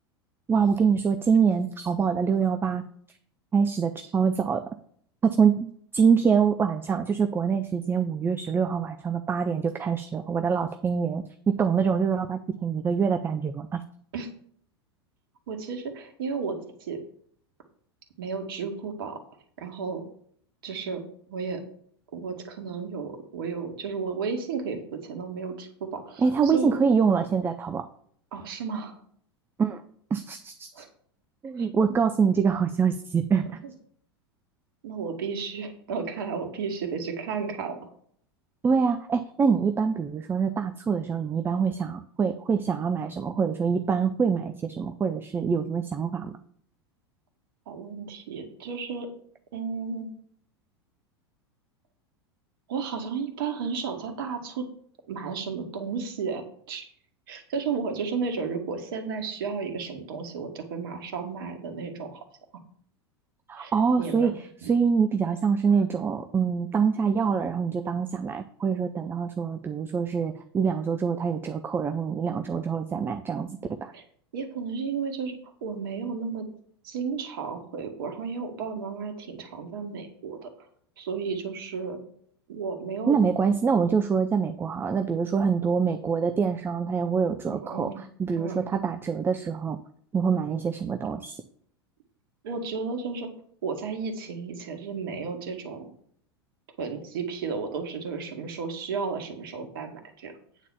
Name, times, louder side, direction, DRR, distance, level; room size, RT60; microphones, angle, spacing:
voice 1, 0.5-2.8 3.5-4.6 5.2-5.7 5.9-13.8 26.2-27.9 29.6-29.8 30.1-30.7 31.4-33.5 38.6-46.4 63.5-73.9 83.1-89.8 90.1-91.4, right 6 dB, 15° right, 8 dB, 0.6 m, -25 dB
voice 2, 15.5-17.0 18.2-19.2 19.6-20.0 20.6-21.6 22.1-26.7 28.3-29.0 30.7-30.9 31.6-31.7 33.6-33.7 34.8-37.8 47.7-49.1 49.5-50.1 52.7-54.7 55.1-56.9 57.3-62.2 63.6-64.4 64.6-64.7 73.9-74.0 74.3-76.5 76.8-80.5 81.0-82.0 82.5-83.2 87.6-88.0 88.4-88.6 92.4-93.3 93.6-95.9 96.8-100.3, right 5 dB, 55° right, 5 dB, 1.8 m, -33 dB
9.0 x 4.1 x 7.1 m, 0.62 s
figure-of-eight pair, 85°, 14 cm